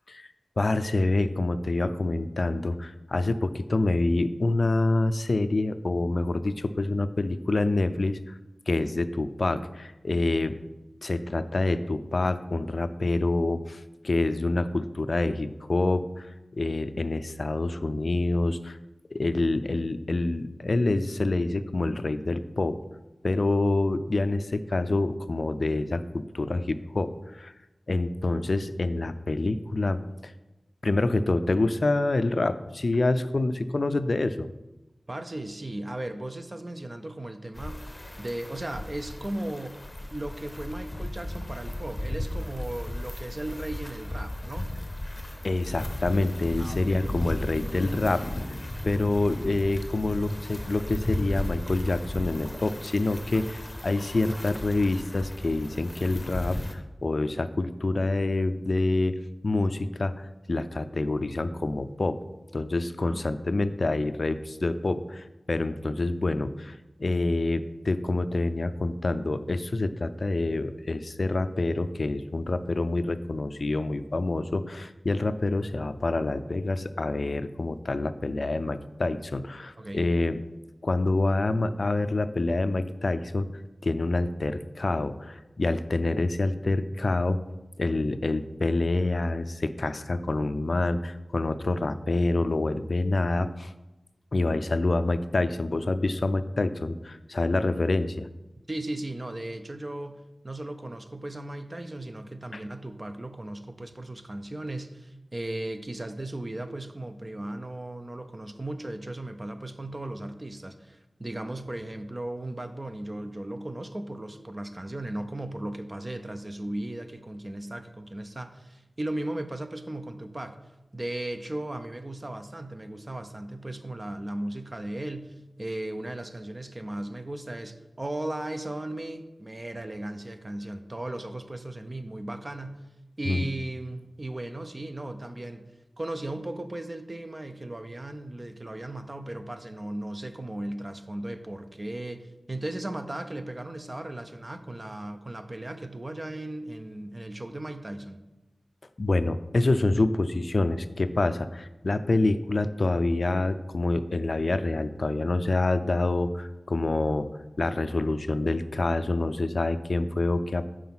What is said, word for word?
Parce, ve, como te iba comentando, hace poquito me vi una serie, o mejor dicho, pues una película en Netflix que es de Tupac. Eh, se trata de Tupac, un rapero que es de una cultura de hip hop eh, en Estados Unidos. Él, él- él- él es- se le dice como el rey del pop, pero ya en este caso como de esa cultura hip hop. Entonces, en la película, primero que todo, ¿te gusta el rap? ¿Sí, has, con- sí conoces de eso? Parce, sí, a ver, vos estás mencionando como el tema de, o sea, es como lo que fue Michael Jackson para el pop, él es como lo que es el rey en el rap, ¿no? Exactamente, él Ah, ok, sería como el rey del rap, pero eh, como lo, se- lo que sería Michael Jackson en el pop, sino que hay ciertas revistas que dicen que el rap o esa cultura de, de música la categorizan como pop. Entonces constantemente hay raps de pop, pero entonces bueno, eh, de- como te venía contando, esto se trata de este rapero que es un rapero muy reconocido, muy famoso, y el rapero se va para Las Vegas a ver como tal la pelea de Mike Tyson. ok, Eh, Cuando va a, ma- a ver la pelea de Mike Tyson, tiene un altercado, y al tener ese altercado, él, él pelea, se casca con un man, con otro rapero, lo vuelve nada, y va y saluda a Mike Tyson. ¿Vos has visto a Mike Tyson? ¿Sabes la referencia? sí, sí, sí, no, de hecho yo no solo conozco pues a Mike Tyson, sino que también a Tupac lo conozco pues por sus canciones, eh, quizás de su vida pues como privada no, no lo conozco mucho, de hecho eso me pasa pues con todos los artistas, digamos por ejemplo un Bad Bunny, yo, yo lo conozco por los, por las canciones, no como por lo que pase detrás de su vida, que con quién está, que con quién está, y lo mismo me pasa pues como con Tupac. De hecho, a mí me gusta bastante, me gusta bastante pues como la, la música de él. Eh, una de las canciones que más me gusta es All Eyes on Me, mera elegancia de canción, todos los ojos puestos en mí, muy bacana. Mm. Y, y bueno, sí, no, también conocía un poco pues del tema de que lo habían, de que lo habían matado, pero parce, no, no sé como el trasfondo de por qué. Entonces esa matada que le pegaron estaba relacionada con la, con la pelea que tuvo allá en, en, en el show de Mike Tyson. Bueno, eso son suposiciones. ¿Qué pasa? La película todavía, como en la vida real, todavía no se ha dado como la resolución del caso, no se sabe quién fue o qué, ha-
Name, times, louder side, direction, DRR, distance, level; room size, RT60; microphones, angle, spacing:
voice 1, 0.6-8.4 8.7-10.6 11.0-18.8 19.1-22.8 23.2-27.5 27.9-30.3 30.8-34.5 45.4-48.3 48.8-59.2 59.4-62.2 62.5-80.4 80.8-83.5 83.8-87.4 87.8-93.7 94.3-98.3 102.5-102.6 133.3-133.5 149.0-160.7, left 2 dB, 65° left, 12 dB, 0.3 m, -27 dB
voice 2, 35.1-39.8 40.1-44.7 46.6-47.1 53.3-53.6 63.0-63.2 79.8-80.1 98.7-120.6 120.9-132.8 133.2-135.6 136.0-148.2, right 1 dB, 35° right, 8 dB, 0.6 m, -36 dB
sound 1, 37.5-56.7, left 1 dB, 30° left, 0.7 m, -35 dB
5.5 x 4.7 x 5.9 m, 1.0 s
wide cardioid pair, 60°, 0 cm